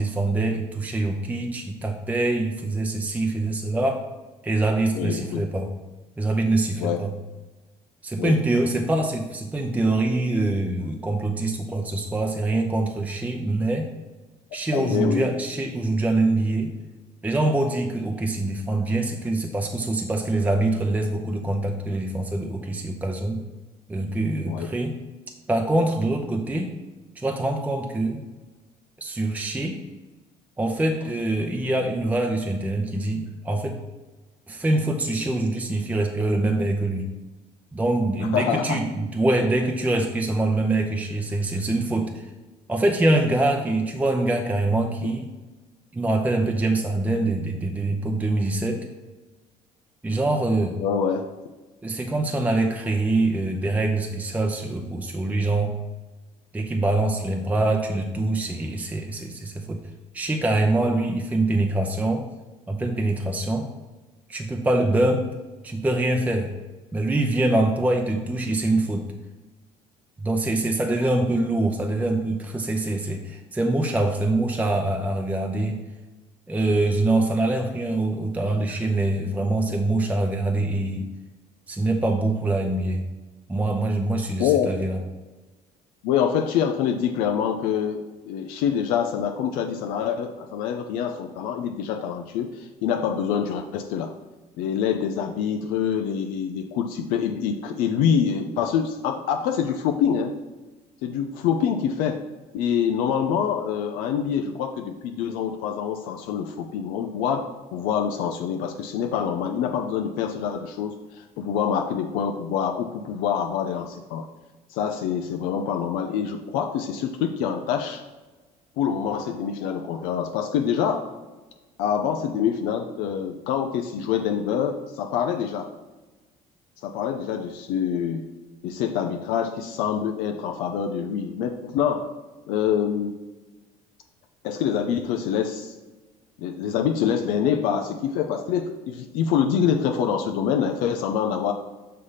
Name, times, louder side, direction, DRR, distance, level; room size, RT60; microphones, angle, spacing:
voice 1, 0.0-4.0 4.4-5.7 6.2-7.1 8.0-13.9 14.5-16.7 17.2-23.4 23.9-25.0 25.5-26.7 27.2-28.2 29.0-29.8 30.6-33.8 34.5-37.1 37.7-42.3 42.7-45.3 45.9-48.9 50.0-50.8 51.8-55.8 56.5-59.9 60.1-62.3 62.7-63.7 64.3-65.3 65.6-66.5 66.9-69.1 70.2-75.8 76.5-81.1 81.7-83.0 83.5-85.0, right 2 dB, 10° right, 2 dB, 0.6 m, -24 dB
voice 2, 4.9-5.4 6.8-7.0 8.2-8.4 14.7-15.3 24.5-24.7 38.3-38.8 50.8-51.3 84.2-84.7 86.0-94.1 94.6-100.4 101.0-102.2 102.5-114.3 114.7-118.0 118.8-121.1 121.8-125.7 126.8-128.2 128.6-132.1 132.5-133.1 134.4-135.8 136.4-141.5, left 8 dB, 85° left, 4 dB, 0.5 m, -25 dB
6.5 x 3.3 x 5.6 m, 1.2 s
cardioid pair, 110°, 14 cm